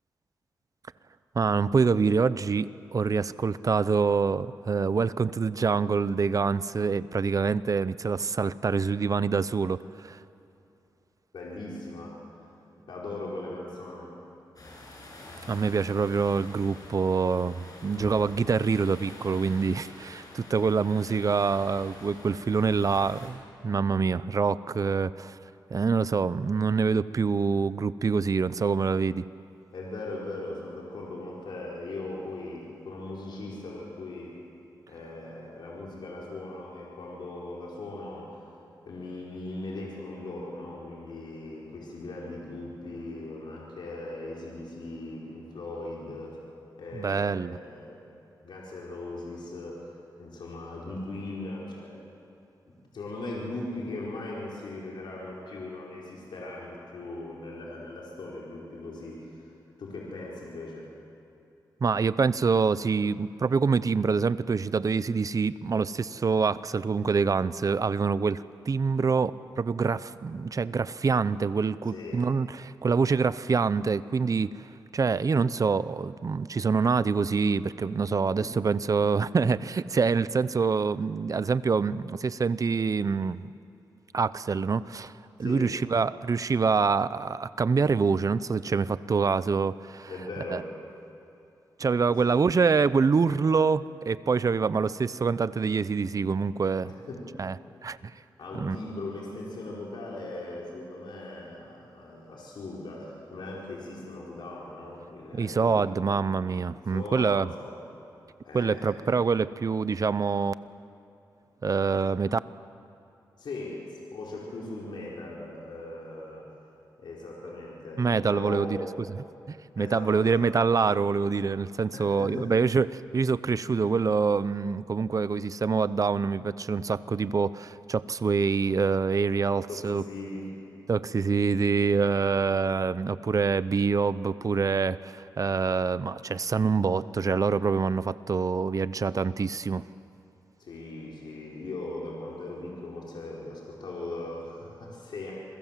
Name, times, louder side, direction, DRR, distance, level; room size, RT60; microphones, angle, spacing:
voice 1, 1.3-10.2 15.5-25.4 25.7-29.2 46.9-47.6 61.8-74.6 74.9-83.5 84.1-85.1 85.4-90.1 90.5-90.6 91.8-96.9 97.4-97.6 97.8-98.1 98.5-98.8 105.3-107.5 108.5-110.5 111.6-112.4 118.0-118.8 119.5-130.0 130.9-139.8, right 5 dB, 45° right, 16 dB, 0.7 m, -26 dB
voice 2, 11.3-12.2 12.9-14.1 29.7-34.3 34.9-38.4 38.9-46.4 46.8-48.0 48.4-49.9 50.2-52.0 52.7-59.5 59.8-60.9 71.9-72.3 78.4-78.5 85.4-85.8 90.1-90.7 92.1-92.4 96.9-97.2 98.4-105.9 106.7-107.7 108.4-109.0 113.4-116.5 117.0-118.9 119.8-120.4 121.9-122.5 123.5-123.8 129.7-130.5 140.6-145.3, left 2 dB, 75° left, -4 dB, 4.7 m, -39 dB
sound 1, 14.6-23.3, left 2 dB, 50° left, 7.6 m, -46 dB
27.5 x 21.5 x 7.5 m, 2.8 s
cardioid pair, 75°, 8 cm